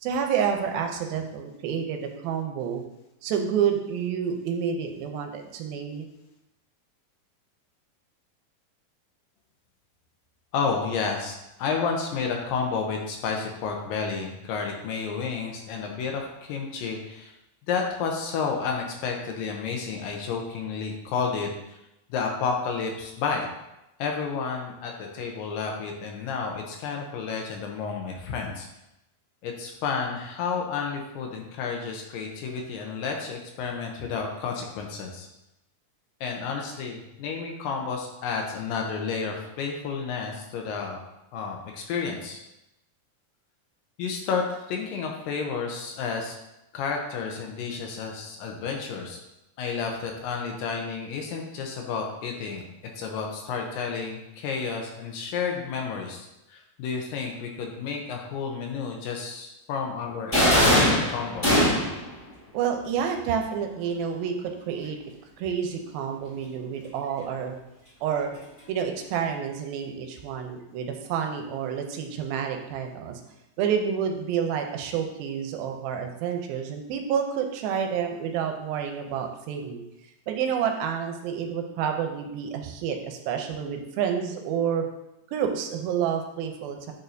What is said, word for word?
So have you ever accidentally created a combo so good you immediately wanted to name it? Oh, yes. I once made a combo with spicy pork belly, garlic mayo wings, and a bit of kimchi. That was so unexpectedly amazing, I jokingly called it the apocalypse bite. Everyone at the table loved it, and now it's kind of a legend among my friends. It's fun how only food encourages creativity and lets you experiment without consequences. And honestly, naming combos adds another layer of playfulness to the um, experience. You start thinking of flavors as characters and dishes as adventures. I love that only dining isn't just about eating, it's about storytelling, chaos, and shared memories. Do you think we could make a whole menu just from our combo? Well, yeah, definitely. You know, we could create a crazy combo menu with all our, or you know, experiments and name each one with a funny or let's say dramatic titles. But it would be like a showcase of our adventures, and people could try them without worrying about failing. But you know what? Honestly, it would probably be a hit, especially with friends or groups who love playful t-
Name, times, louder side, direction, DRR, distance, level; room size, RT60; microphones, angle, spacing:
voice 1, 0.0-2.8 3.2-6.1 62.5-65.0 65.4-67.6 68.0-68.3 68.7-73.2 73.6-79.8 80.3-84.9 85.3-86.9, right 7 dB, 85° right, 4 dB, 2.5 m, -29 dB
voice 2, 10.5-17.3 17.7-21.8 22.1-23.5 24.0-28.7 29.4-35.3 36.2-41.0 41.3-42.4 44.0-46.4 46.7-49.2 49.6-52.6 53.0-61.7, left 5 dB, 80° left, 1 dB, 2.3 m, -31 dB
sound 1, 60.3-62.1, equal, 15° left, 1.4 m, -20 dB
8.8 x 4.2 x 2.7 m, 0.91 s
omnidirectional pair, 4.2 m